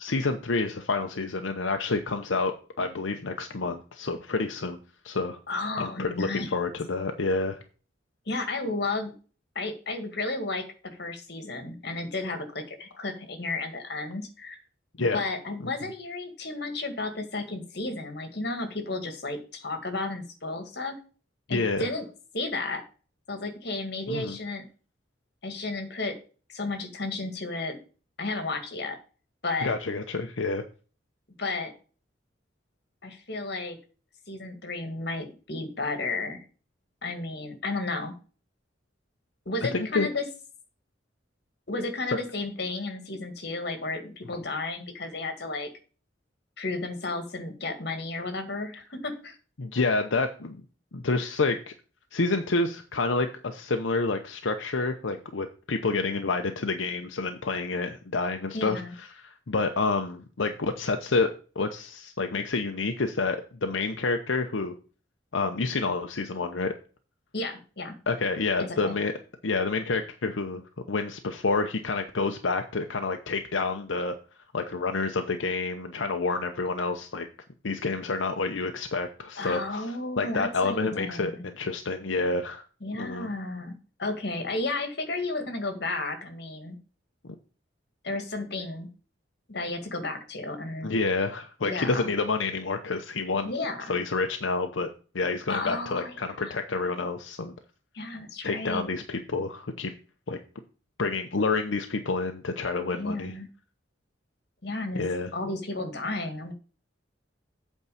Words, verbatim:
season three is the final season, and it actually comes out, I believe, next month, so pretty soon. So I'm Oh, pretty looking forward to nice. that. Yeah. Yeah, I love I I really liked the first season and it did have a click cliffhanger at the end. But Yeah. I wasn't Mhm. hearing too much about the second season. Like, you know how people just like talk about and spoil stuff? I Yeah. didn't see that. So I was like, okay, maybe I Mhm. shouldn't I shouldn't put so much attention to it. I haven't watched it yet. But Gotcha, gotcha. Yeah. but I feel like season three might be better. I mean, I don't know. Was I it think kind of that. this was it kind of the So, same thing in season two, like where people mhm. dying because they had to like prove themselves and get money or whatever? Yeah, that there's like season two is kind of like a similar like structure, like with people getting invited to the games and then playing it, dying and stuff. Yeah. But um, like what sets it, what's like makes it unique is that the main character who, um, you've seen all of season one, right? Yeah, yeah. Okay, yeah, It's the okay. main, yeah, the main character who wins before he kind of goes back to kind of like take down the like the runners of the game and trying to warn everyone else like these games are not what you expect. So Oh, like that that's what he element makes it did. interesting. Yeah. Mhm. Yeah. Okay. Uh, yeah, I figured he was gonna go back. I mean, there was something that he had to go back to, and Yeah, like he doesn't yeah, need the money anymore because he won, so yeah. he's rich now. But yeah, he's going back to Oh, like kind of yeah. protect everyone else and Yeah, that's take down right. these people who keep like bringing, luring these people in to try to win money. Yeah. Yeah, and there's Yeah. all these people dying.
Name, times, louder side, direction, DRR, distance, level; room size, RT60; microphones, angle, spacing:
voice 1, 0.0-4.8 5.0-5.4 5.8-7.6 15.0-15.2 21.5-21.9 24.1-24.4 29.6-30.6 39.7-40.1 42.1-42.2 49.6-50.6 50.9-51.7 52.1-64.7 65.3-66.7 68.1-69.1 69.4-70.6 70.9-74.2 74.5-77.3 77.6-82.6 83.0-83.3 90.8-93.5 93.9-97.5 98.4-99.9 100.3-100.4 101.0-103.3 104.9-105.3, left 3 dB, 80° left, 5 dB, 0.8 m, -28 dB
voice 2, 5.5-6.5 8.3-9.1 9.6-14.6 15.1-20.9 21.5-22.1 22.3-22.8 23.3-24.7 25.4-26.1 26.5-27.8 28.2-29.0 29.4-29.7 31.4-31.7 33.0-33.8 34.3-36.4 37.0-38.1 39.5-40.3 41.7-45.7 46.6-49.4 58.5-58.9 67.3-67.9 68.7-69.0 79.4-81.4 82.8-83.7 84.0-86.8 88.0-88.9 89.5-90.9 91.6-92.1 93.4-94.0 95.5-96.6 97.9-98.9 102.9-103.5 104.6-105.1 105.3-106.5, left 2 dB, 55° left, 6 dB, 1.9 m, -33 dB
8.3 x 4.6 x 6.9 m, 0.36 s
head